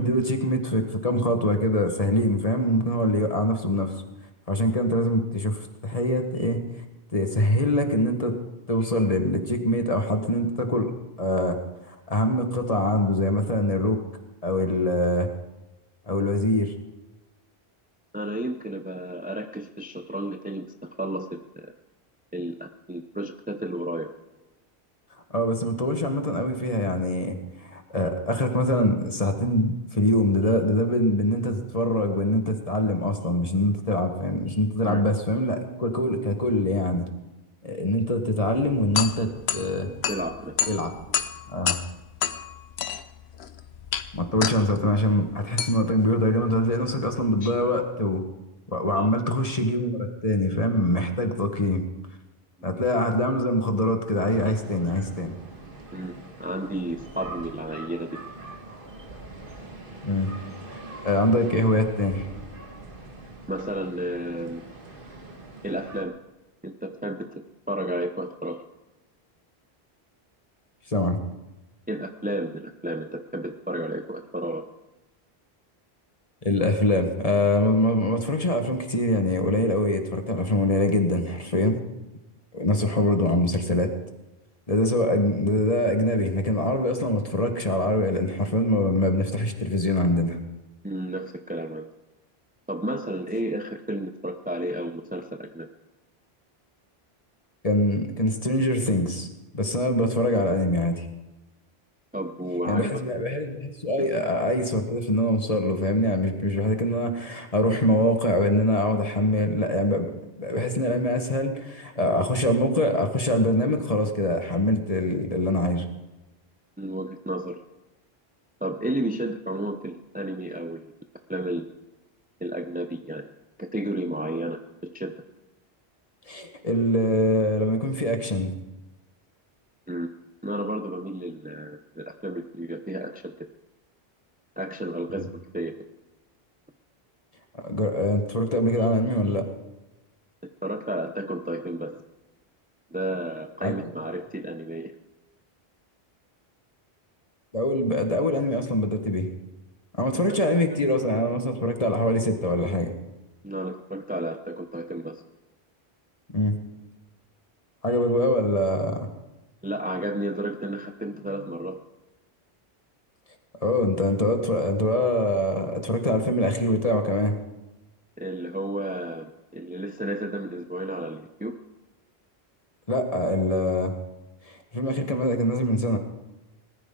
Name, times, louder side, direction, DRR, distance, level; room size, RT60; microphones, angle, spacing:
voice 1, 0.0-4.0 4.5-6.6 7.1-8.4 8.7-10.9 11.2-11.6 11.9-14.0 14.4-15.3 16.1-16.7 25.3-27.4 27.6-37.1 37.6-39.9 40.7-40.9 41.5-41.8 44.1-48.2 48.7-51.9 52.6-55.3 60.0-60.3 60.7-62.3 70.9-71.2 76.4-81.8 82.5-83.9 84.7-90.4 97.6-99.3 99.5-101.1 102.7-110.1 110.4-115.9 126.3-128.5 135.2-135.3 137.6-139.5 143.6-143.8 147.5-149.3 149.9-152.9 156.3-156.6 157.8-159.1 163.6-167.4 172.9-173.9 174.5-176.0, left 1 dB, 35° left, 5 dB, 1.6 m, -24 dB
voice 2, 18.1-20.7 21.0-21.7 22.3-24.1 34.8-35.0 40.1-40.8 47.4-47.5 48.9-49.1 55.9-58.2 63.5-64.6 65.6-66.2 66.6-67.3 67.7-68.6 71.9-74.6 90.8-91.9 92.7-95.7 102.1-102.9 104.0-104.1 116.8-117.6 118.6-120.9 121.3-121.7 122.4-123.3 123.6-125.2 129.9-130.1 130.4-133.3 134.6-135.8 140.6-142.0 142.9-144.9 150.3-150.4 153.4-155.2 159.6-161.8 168.2-171.6, right 1 dB, 10° right, 6 dB, 0.6 m, -32 dB
sound 1, 38.5-47.6, left 8 dB, 80° left, 1.0 m, -31 dB
sound 2, 54.3-66.0, right 2 dB, 55° right, 2.0 m, -43 dB
19.5 x 14.0 x 3.9 m, 1.0 s
omnidirectional pair, 1.1 m